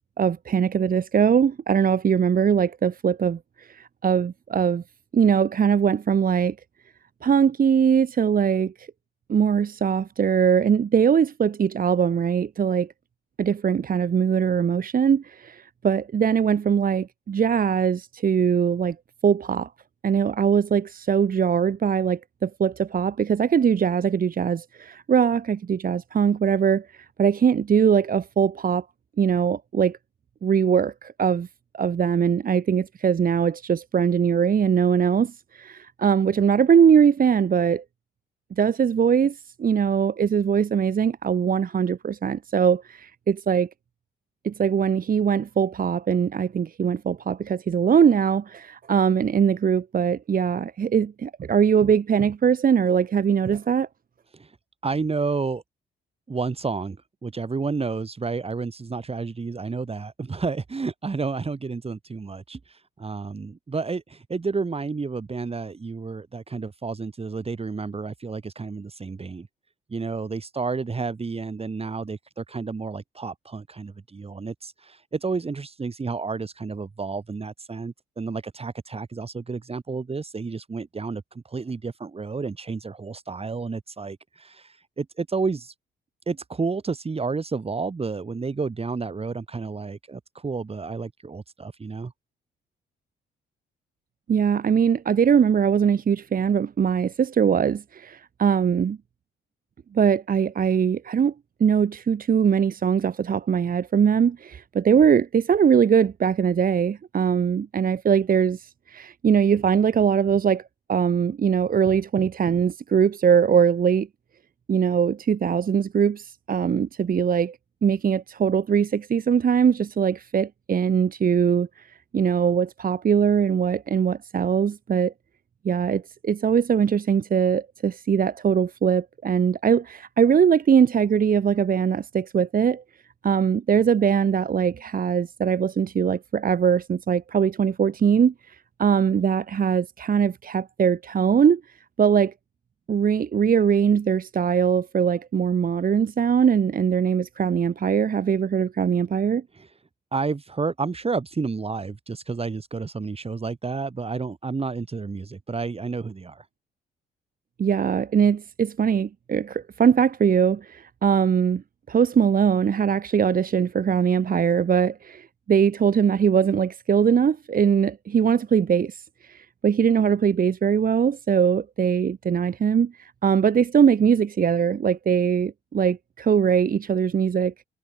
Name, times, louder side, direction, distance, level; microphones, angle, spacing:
voice 1, 0.2-4.8 5.1-6.5 7.2-8.9 9.3-12.9 13.4-18.9 19.2-19.7 20.0-28.8 29.2-30.0 30.4-31.5 31.7-37.8 38.6-43.7 44.4-53.9 94.3-99.0 99.9-101.3 101.6-110.6 110.9-114.1 114.7-125.1 125.6-132.8 133.2-141.6 142.0-142.3 142.9-149.4 157.6-177.5, right 7 dB, 45° right, 1.6 m, -21 dB
voice 2, 54.8-55.6 56.3-57.0 57.2-69.5 69.9-85.7 86.3-92.1 149.5-149.7 150.1-156.5, right 4 dB, 30° right, 5.4 m, -30 dB
cardioid pair, 90°, 20 cm